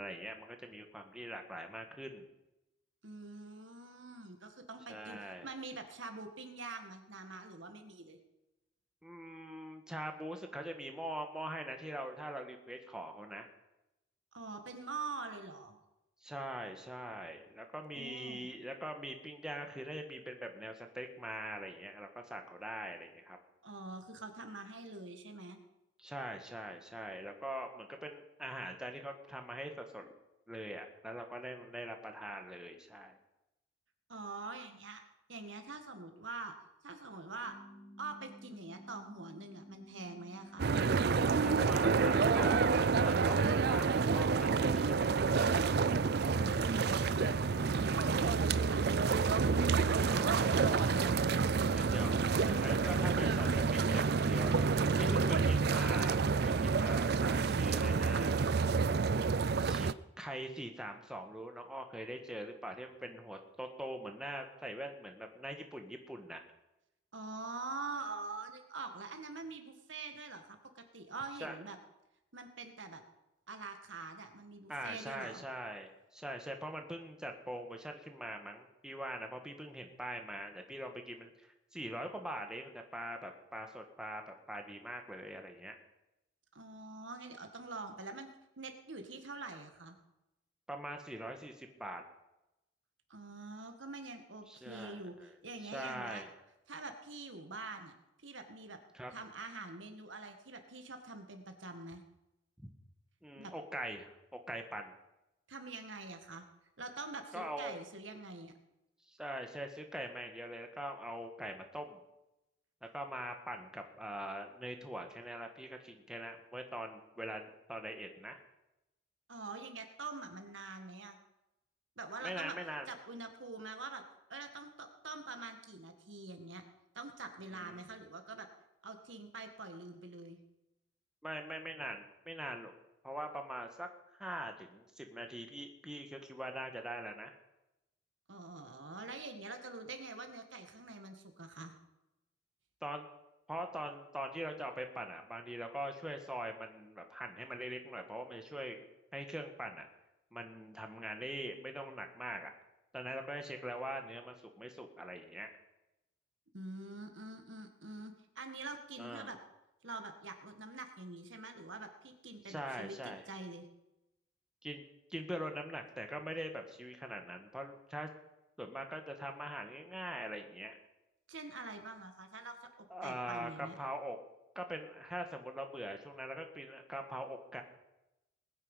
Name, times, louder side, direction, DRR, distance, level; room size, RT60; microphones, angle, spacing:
voice 1, 0.0-2.2 4.9-5.5 9.0-13.5 16.2-23.4 26.0-30.1 30.5-33.2 41.4-45.5 50.0-51.3 51.7-54.7 55.0-58.5 59.6-59.9 60.2-66.4 71.4-71.6 74.7-85.7 90.7-92.0 94.5-95.3 95.6-96.3 98.9-99.1 102.6-102.7 103.2-104.9 107.3-107.7 109.1-112.0 112.8-118.4 122.2-122.9 127.5-127.8 131.2-132.7 133.0-133.9 134.2-137.4 142.8-143.1 143.5-148.8 149.1-149.9 150.3-152.5 152.9-155.5 159.0-159.3 162.5-163.2 164.6-164.8 165.1-168.1 168.6-170.7 172.9-174.2 174.5-177.6, right 1 dB, 5° right, 4 dB, 1.5 m, -43 dB
voice 2, 3.0-8.2 14.3-15.8 17.9-18.5 23.6-25.6 34.1-35.0 35.3-36.5 36.8-37.5 38.0-40.7 46.2-50.5 52.0-52.6 67.1-71.8 72.3-73.0 73.5-75.4 86.5-88.3 88.6-90.0 93.1-96.2 96.7-97.9 98.2-98.8 99.1-102.0 103.3-103.5 105.5-106.4 106.8-108.5 119.3-121.2 122.0-122.6 122.9-124.0 124.3-126.6 127.0-128.5 128.8-130.4 138.3-141.7 156.5-159.4 159.8-163.7 171.3-173.8, right 3 dB, 80° right, 6 dB, 2.0 m, -45 dB
sound 1, 37.4-47.4, equal, 60° left, 4.3 m, -54 dB
sound 2, 40.6-59.9, right 5 dB, 55° right, 0.5 m, -29 dB
20.0 x 9.7 x 5.7 m, 0.92 s
head